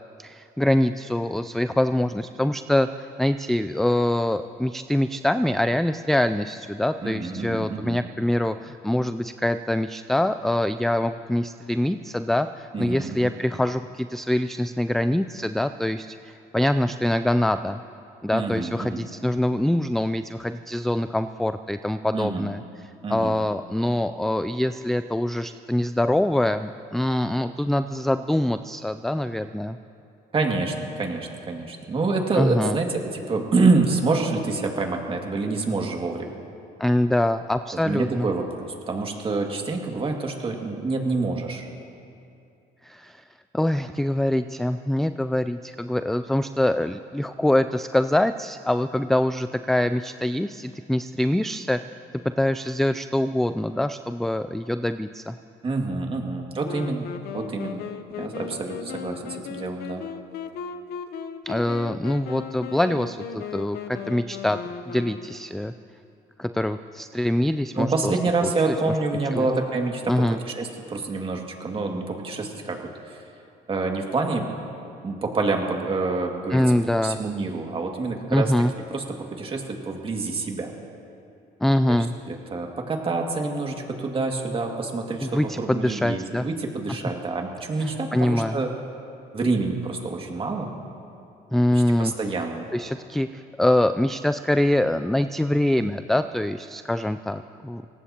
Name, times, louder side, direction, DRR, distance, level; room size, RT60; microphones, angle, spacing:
voice 1, 0.2-17.8 18.2-29.8 32.4-32.8 36.8-38.3 42.8-43.2 43.5-51.8 52.4-55.3 61.5-64.6 64.9-65.7 66.4-68.1 68.4-68.8 69.3-69.5 70.1-70.4 76.5-77.2 78.3-78.7 81.6-82.1 85.2-86.5 87.8-88.6 91.5-92.1 92.7-97.8, left 1 dB, ahead, 10 dB, 0.3 m, -24 dB
voice 2, 7.0-8.0 12.7-13.3 18.3-19.0 22.1-22.5 23.0-23.3 30.3-36.3 37.8-41.7 55.6-57.1 57.3-57.8 58.2-60.0 67.8-73.2 73.7-74.5 75.0-76.6 77.0-78.5 78.9-79.0 79.3-80.7 81.9-88.7 89.3-90.7 91.7-92.7, right 3 dB, 30° right, 1 dB, 2.2 m, -27 dB
Wind instrument woodwind instrument, 56.6-65.6, left 7 dB, 70° left, 0.8 m, -37 dB
24.0 x 18.5 x 2.9 m, 2.6 s
cardioid pair, 110°, 17 cm